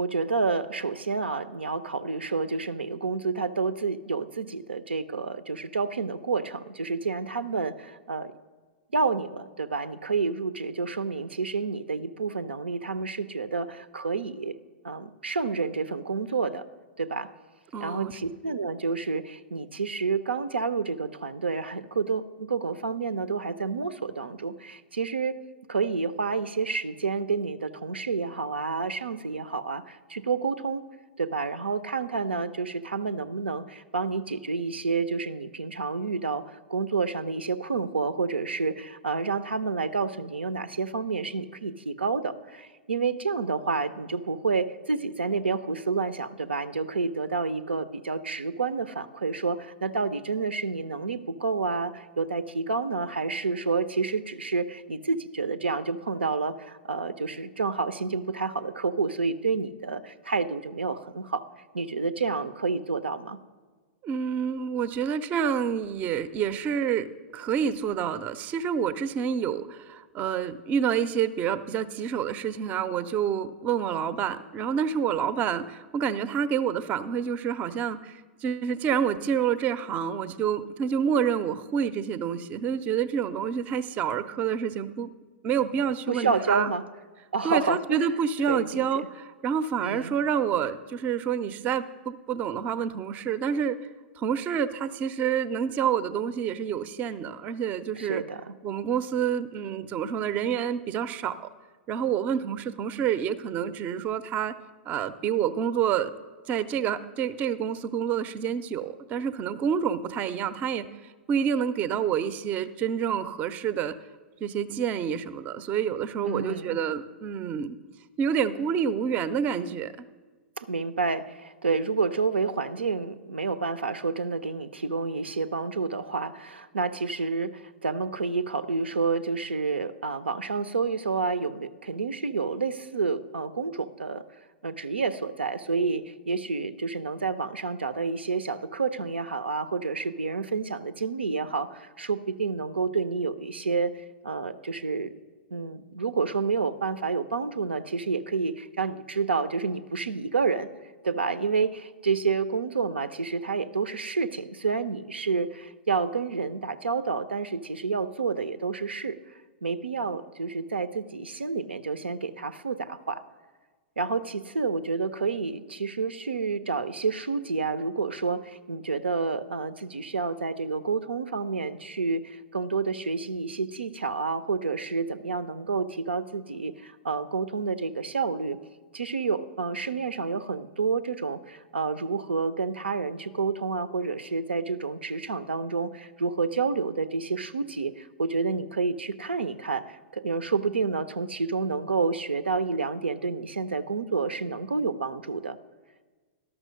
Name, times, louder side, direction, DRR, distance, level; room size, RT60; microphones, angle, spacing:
voice 1, 0.0-8.3 8.9-14.5 14.8-16.6 17.0-17.3 17.8-25.4 25.7-30.8 31.2-61.4 61.7-63.4 86.1-86.8 87.3-88.1 88.5-89.1 89.8-90.1 98.0-98.5 116.2-116.8 120.6-134.2 134.6-145.1 145.5-150.7 151.0-159.2 159.6-163.2 164.0-178.6 178.9-195.6, right 4 dB, 80° right, 13 dB, 0.4 m, -29 dB
voice 2, 17.7-18.2 64.0-67.1 67.3-85.1 85.4-86.7 87.4-93.8 94.2-98.2 98.6-101.3 101.9-104.5 104.9-106.1 106.5-110.9 111.3-113.9 114.4-117.8 118.2-119.9, right 8 dB, 25° right, 14 dB, 0.5 m, -28 dB
12.0 x 6.1 x 6.3 m, 1.4 s
figure-of-eight pair, 105°, 6 cm